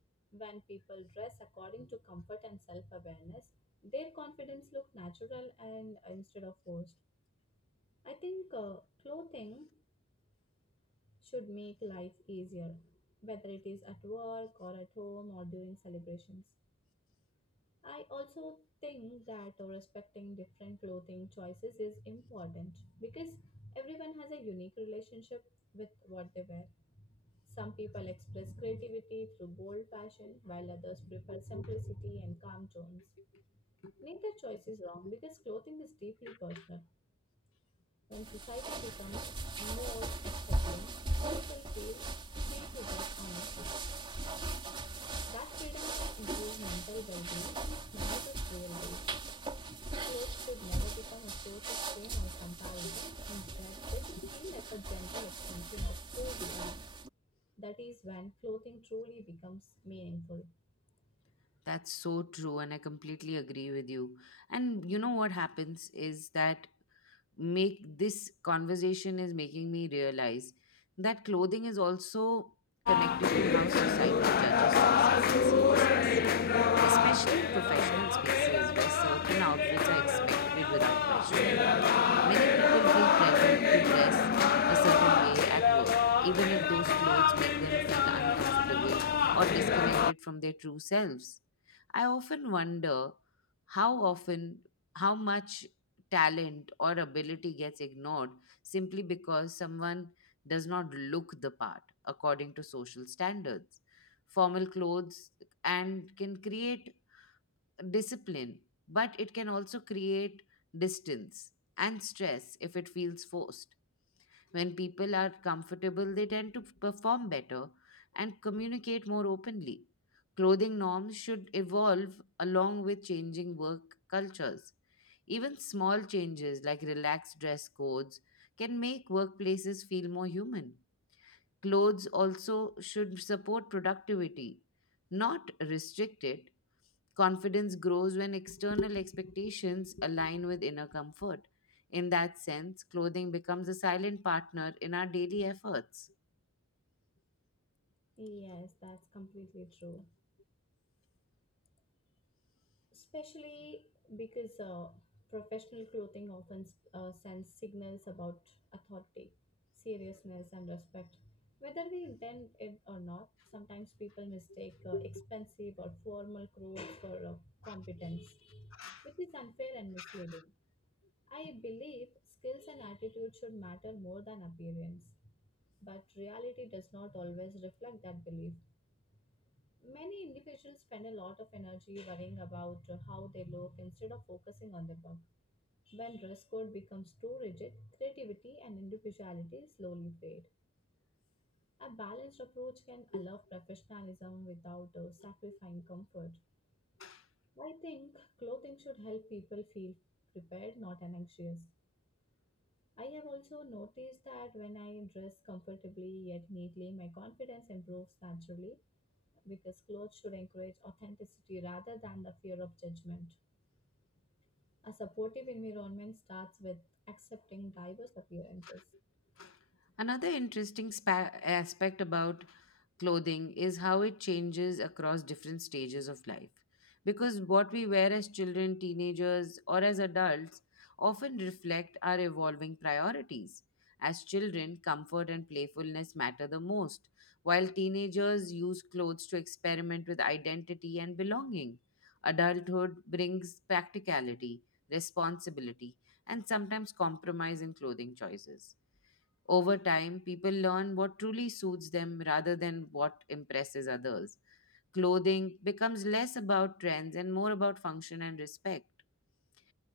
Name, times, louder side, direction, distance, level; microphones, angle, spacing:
voice 1, 0.3-3.5 3.8-6.9 8.0-9.8 11.2-16.4 17.8-25.4 25.7-26.7 27.1-27.2 27.5-33.0 34.0-36.9 38.1-41.0 41.3-42.1 42.5-43.8 45.3-49.0 50.1-56.8 57.6-60.5 148.2-150.1 152.9-155.0 155.3-159.3 159.8-161.2 161.6-168.7 169.0-170.5 171.3-175.1 175.8-178.7 179.8-185.3 185.9-190.5 191.8-196.4 197.5-200.0 200.3-201.7 203.0-208.8 209.4-213.3 214.8-218.8, left 1 dB, 30° left, 4.9 m, -46 dB
voice 2, 31.3-31.6 52.8-52.9 61.7-66.7 67.4-70.5 71.0-72.5 72.9-76.0 76.8-81.6 82.2-84.3 84.7-91.3 91.9-93.2 93.7-94.6 94.9-95.7 96.1-98.4 98.7-100.1 100.4-101.8 102.0-103.6 104.4-105.3 105.6-106.8 107.8-108.6 108.9-110.4 110.7-111.4 111.8-113.6 114.5-119.8 120.4-124.6 125.3-128.2 128.6-130.7 131.3-131.4 131.6-134.6 135.1-136.5 137.2-141.4 141.9-146.1 164.9-165.1 167.6-167.7 168.8-169.1 170.1-170.2 193.1-193.2 197.0-197.2 219.4-219.5 220.0-222.5 223.0-226.5 227.0-230.6 231.0-233.5 234.0-237.0 237.4-241.8 242.2-244.6 244.9-245.9 246.3-248.6 249.5-254.3 254.9-258.8, left 3 dB, 80° left, 1.6 m, -34 dB
sound 1, 38.1-57.1, right 2 dB, 25° right, 3.5 m, -39 dB
sound 2, 72.9-90.1, left 7 dB, 45° left, 0.4 m, -27 dB
head